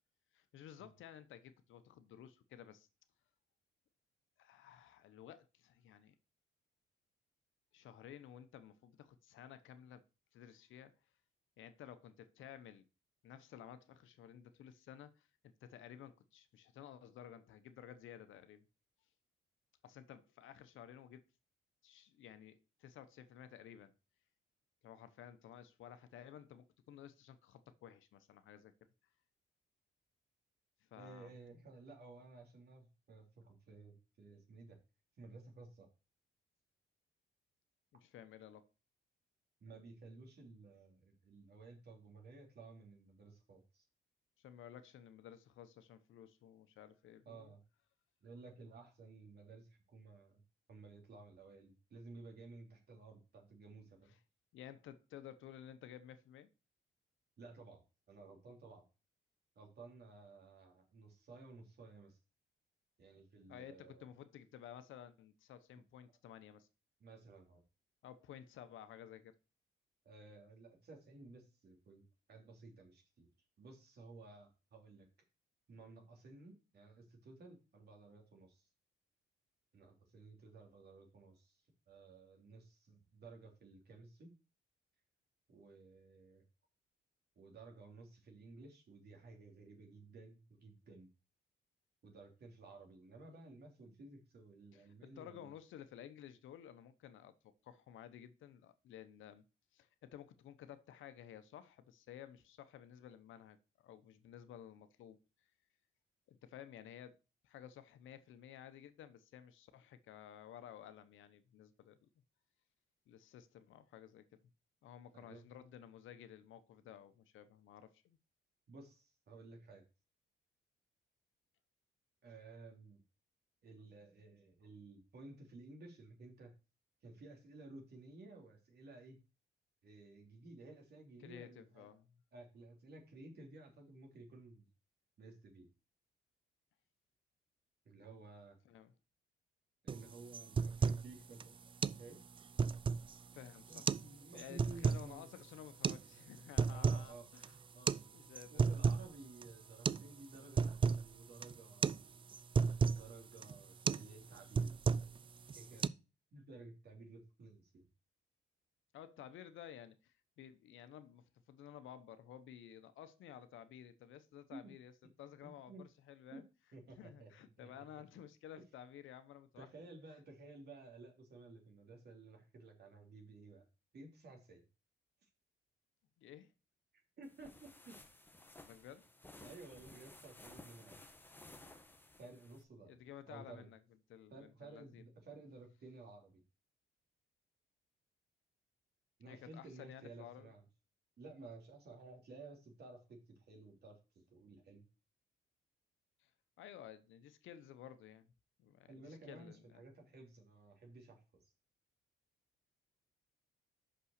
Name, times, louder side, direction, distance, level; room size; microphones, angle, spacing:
voice 1, 0.3-2.9 4.4-6.1 7.7-10.0 10.3-10.9 11.6-12.8 13.2-18.7 19.8-21.2 21.8-23.9 24.8-28.7 30.9-31.3 37.9-38.7 44.4-47.5 54.5-56.5 63.5-66.7 68.0-69.4 94.7-99.4 99.7-105.2 106.3-107.2 107.4-112.1 113.1-114.4 114.8-118.2 131.2-132.1 138.6-138.9 143.3-143.9 144.3-147.6 148.1-148.7 158.9-164.9 165.2-166.4 167.0-169.7 176.2-176.5 178.6-179.1 182.8-183.8 184.1-185.1 189.3-190.5 196.2-196.3 196.6-198.3 198.6-199.8, left 10 dB, 80° left, 0.9 m, -54 dB
voice 2, 30.9-34.8 35.2-35.9 39.6-43.8 47.2-47.6 48.2-50.4 50.7-54.1 57.4-58.8 59.5-62.2 63.0-64.1 67.0-67.6 70.0-73.3 73.6-75.1 75.7-78.7 79.7-84.4 85.5-86.4 87.3-91.1 92.0-95.5 115.1-115.4 118.7-119.8 122.2-123.0 123.6-126.5 127.0-129.2 129.8-131.9 132.3-134.7 135.2-135.7 137.8-138.6 139.8-141.6 142.0-142.3 143.7-145.3 146.7-147.3 147.7-148.1 148.5-152.0 152.8-154.8 155.5-155.9 156.3-157.9 164.5-164.7 165.3-165.8 166.3-166.4 166.7-167.3 167.6-167.8 169.6-173.7 173.9-174.6 175.2-175.3 177.2-177.5 177.8-177.9 179.4-181.1 182.2-183.0 183.3-183.7 184.3-186.4 189.2-190.6 191.2-194.9 198.9-201.5, right 3 dB, 55° right, 3.3 m, -55 dB
sound 1, 139.9-140.0 140.3-141.1 141.4-141.5 141.8-142.0 142.4-143.1 143.7-144.1 144.4-145.1 145.8-146.0 146.4-147.1 147.4-147.5 147.9-148.0 148.4-149.1 149.4-149.5 149.9-150.1 150.3-151.0 151.4-151.6 151.8-152.0 152.3-153.0 153.4-153.6 153.9-154.1 154.4-155.2 155.5-155.9, right 5 dB, 25° right, 0.3 m, -33 dB
sound 2, 177.2-182.6, left 2 dB, 10° left, 1.2 m, -58 dB
6.2 x 5.6 x 6.6 m
cardioid pair, 90°, 20 cm